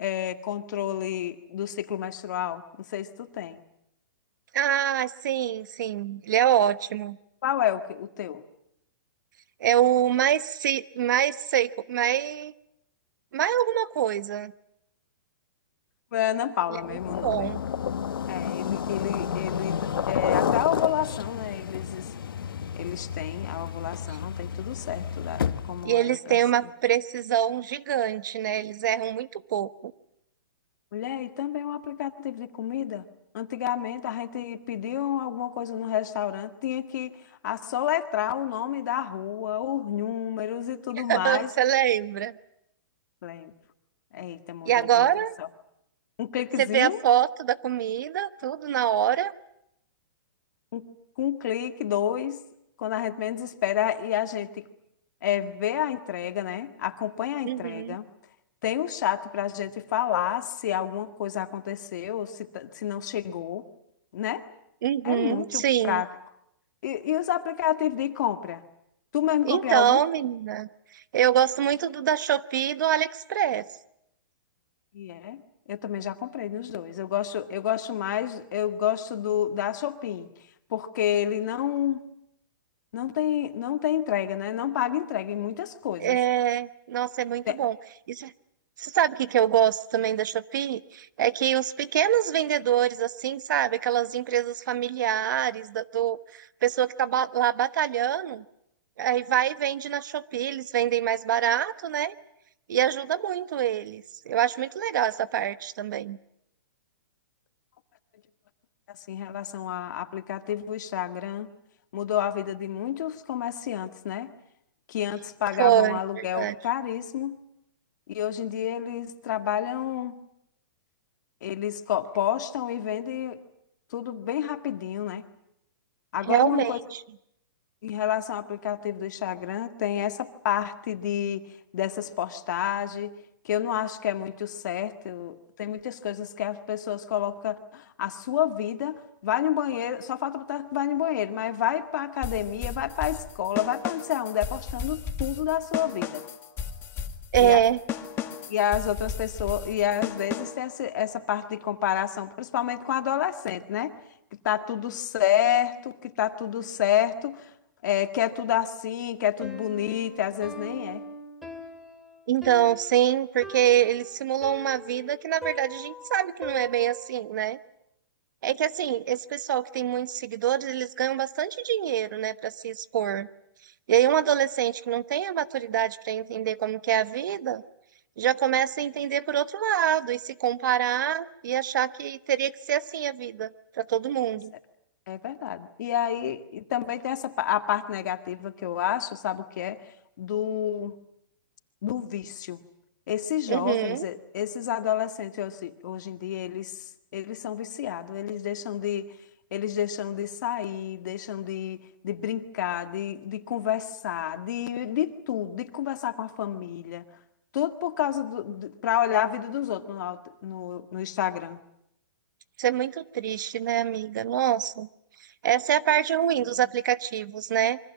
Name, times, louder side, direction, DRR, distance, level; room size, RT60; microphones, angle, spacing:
voice 1, 0.0-3.6 7.4-8.4 16.1-17.5 18.3-22.1 22.7-25.4 25.7-26.4 30.9-33.0 33.3-37.2 37.4-41.5 43.2-43.5 44.1-45.1 45.4-45.5 46.2-47.0 50.7-50.9 51.2-52.4 52.8-54.7 55.2-58.1 58.6-63.7 64.1-64.4 65.0-66.1 66.8-68.6 69.1-70.0 74.9-75.4 75.7-80.3 80.7-82.0 82.9-86.2 87.5-87.6 109.1-111.5 111.9-114.3 114.9-117.4 118.1-120.2 121.4-123.4 123.9-125.2 126.1-126.8 127.8-131.4 131.7-133.2 133.4-146.3 147.4-147.6 148.5-154.0 154.4-157.5 157.8-161.0 185.1-189.8 190.2-190.9 191.8-192.6 193.1-199.1 199.5-201.8 202.0-207.0 207.5-211.6, left 11 dB, 55° left, 8 dB, 1.8 m, -29 dB
voice 2, 4.5-7.2 9.6-12.5 13.3-14.5 17.2-17.6 25.8-29.9 41.1-42.3 44.6-45.3 46.6-49.3 57.4-58.0 64.8-66.0 69.4-70.7 71.1-73.6 86.0-87.8 88.1-88.3 88.8-98.4 99.0-102.1 102.7-106.2 115.6-116.5 126.3-127.0 147.3-147.8 162.3-167.6 168.4-173.3 173.9-177.6 178.2-183.5 183.8-184.5 193.5-194.1 212.6-214.9 215.4-217.8, right 10 dB, 60° right, 14 dB, 1.1 m, -25 dB
sound 1, 16.8-25.9, left 8 dB, 80° left, 1.4 m, -30 dB
sound 2, 142.2-150.7, left 7 dB, 20° left, 2.0 m, -35 dB
Piano, 159.4-167.3, left 1 dB, ahead, 2.8 m, -41 dB
27.5 x 24.5 x 7.4 m, 0.79 s
hypercardioid pair, 155°, 11 cm